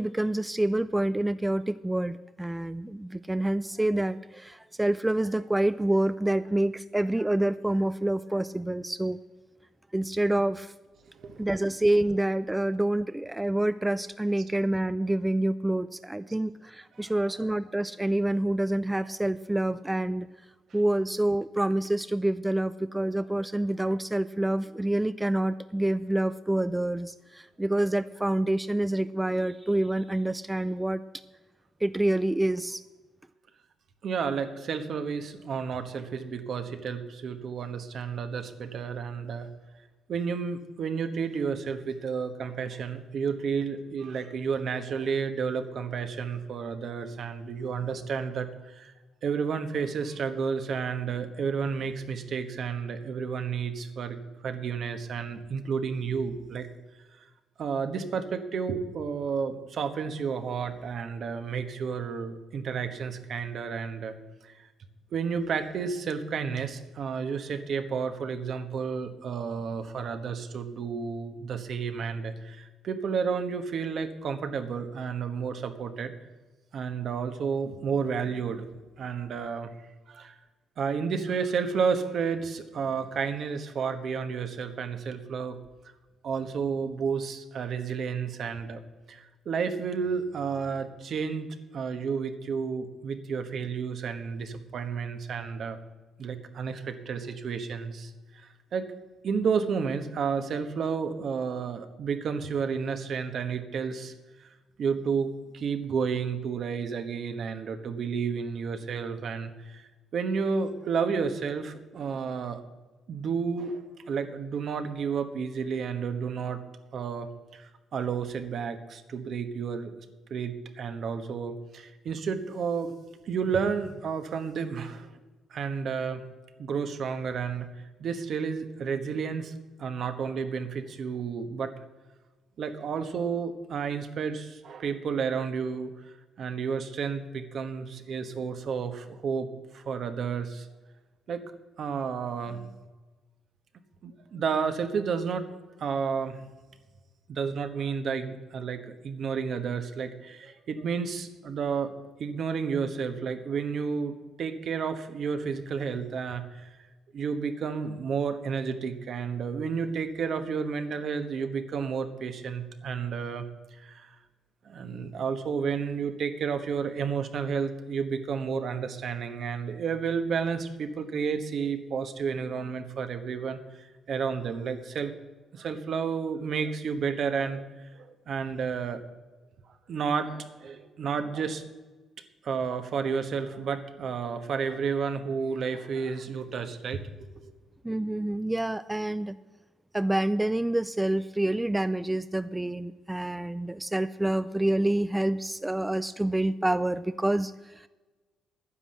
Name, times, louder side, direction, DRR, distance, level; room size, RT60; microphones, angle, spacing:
voice 1, 0.0-9.2 9.9-10.7 11.4-20.3 20.7-31.0 31.8-32.8 187.8-189.4 189.9-197.9, right 1 dB, 10° right, 13 dB, 0.4 m, -27 dB
voice 2, 11.1-11.5 17.0-17.1 34.0-39.5 40.1-48.9 49.2-56.7 57.6-64.1 64.4-64.7 65.1-76.1 76.7-78.7 79.0-79.7 80.1-80.3 80.8-85.6 86.2-88.8 89.1-91.5 91.7-95.8 96.2-98.9 99.2-104.1 104.4-104.5 104.8-112.6 113.1-116.6 116.9-119.9 120.3-122.9 123.2-125.1 125.5-126.2 126.6-127.7 128.0-129.5 129.8-131.7 132.6-135.9 136.4-139.5 139.7-140.7 141.3-141.4 141.8-142.7 144.0-145.4 145.8-146.4 147.3-151.9 152.2-156.7 157.1-163.5 163.8-164.1 164.6-175.1 175.5-177.6 177.9-179.0 179.9-181.6 182.4-187.0 187.3-187.5, right 6 dB, 60° right, 8 dB, 1.2 m, -31 dB
10.0 x 9.9 x 7.7 m, 1.2 s
cardioid pair, 90°, 0 cm